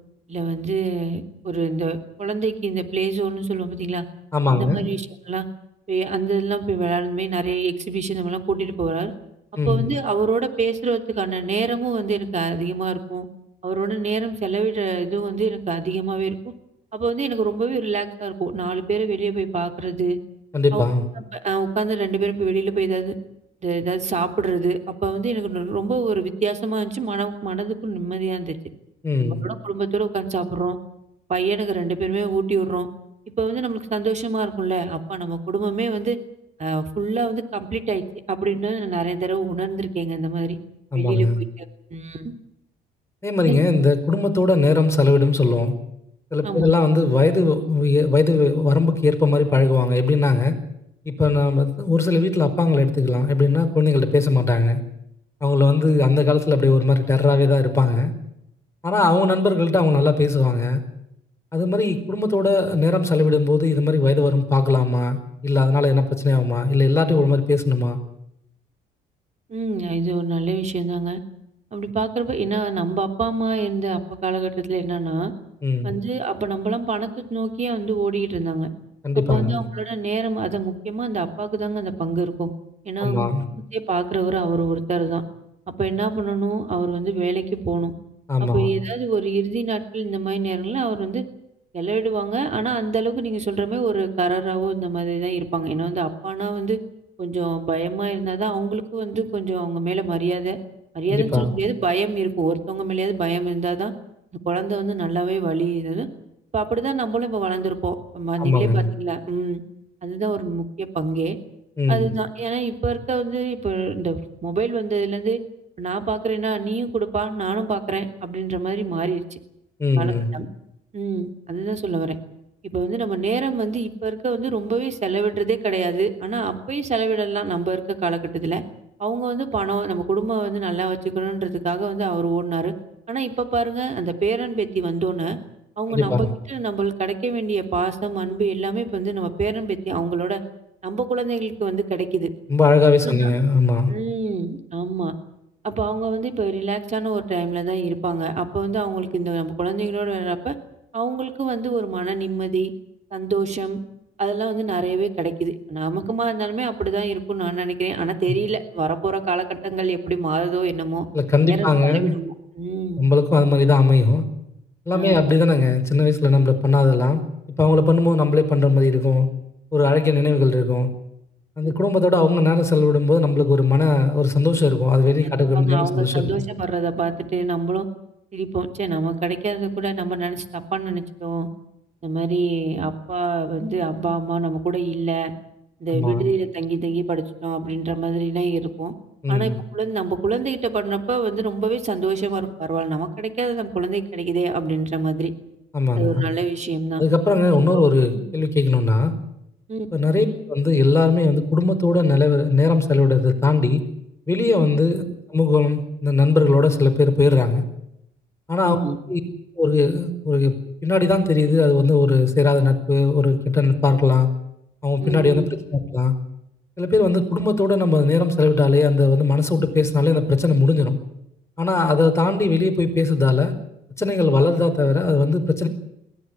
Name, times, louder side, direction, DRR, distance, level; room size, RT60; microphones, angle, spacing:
voice 1, 0.3-4.1 4.5-5.5 5.9-9.1 9.7-13.3 13.6-16.4 16.9-20.2 20.7-20.8 21.2-23.1 23.6-28.6 29.2-30.8 31.3-32.9 33.4-36.2 36.6-38.0 38.3-40.6 41.0-41.7 41.9-42.3 43.4-43.6 46.4-46.7 69.5-71.2 71.7-75.3 75.8-78.7 79.2-82.5 82.9-85.2 85.7-87.9 88.4-91.2 91.7-96.8 97.2-100.6 100.9-103.9 104.5-106.1 106.5-109.6 110.0-111.4 111.9-115.4 115.8-119.2 120.0-120.5 120.9-122.2 122.6-128.6 129.0-132.7 133.1-135.4 135.8-140.4 140.8-142.3 143.0-143.3 143.9-145.1 145.6-150.6 150.9-152.7 153.1-153.8 154.2-161.1 161.4-163.0 164.9-165.3 171.6-171.7 175.2-177.9 178.3-181.5 182.0-185.3 185.8-188.9 189.3-195.3 195.9-197.0 197.7-197.8 198.1-198.3 199.7-199.9 204.6-204.7 208.6-209.0 215.0-215.5, right 4 dB, 40° right, 6 dB, 3.4 m, -25 dB
voice 2, 4.3-4.9 9.6-9.9 20.5-21.0 29.0-29.4 40.9-41.4 43.2-45.7 46.3-50.6 51.0-54.8 55.4-58.1 58.8-60.8 61.5-68.0 75.6-75.9 79.0-79.6 83.0-83.4 88.3-88.7 101.1-101.5 108.4-108.9 111.8-112.1 119.8-120.3 135.9-136.3 142.5-143.9 161.1-162.2 163.0-164.2 164.9-167.2 167.6-169.3 169.7-170.9 171.6-176.3 185.9-186.3 189.2-189.6 195.7-196.3 197.0-199.1 199.9-203.8 204.3-205.0 205.3-207.6 208.5-208.8 209.1-209.2 209.6-210.5 210.8-214.3 214.8-215.4 215.9-216.1 216.8-221.0 221.6-223.5 224.0-225.7, left 3 dB, 15° left, 5 dB, 5.0 m, -18 dB
22.5 x 17.5 x 9.9 m, 0.82 s
supercardioid pair, 80°, 19 cm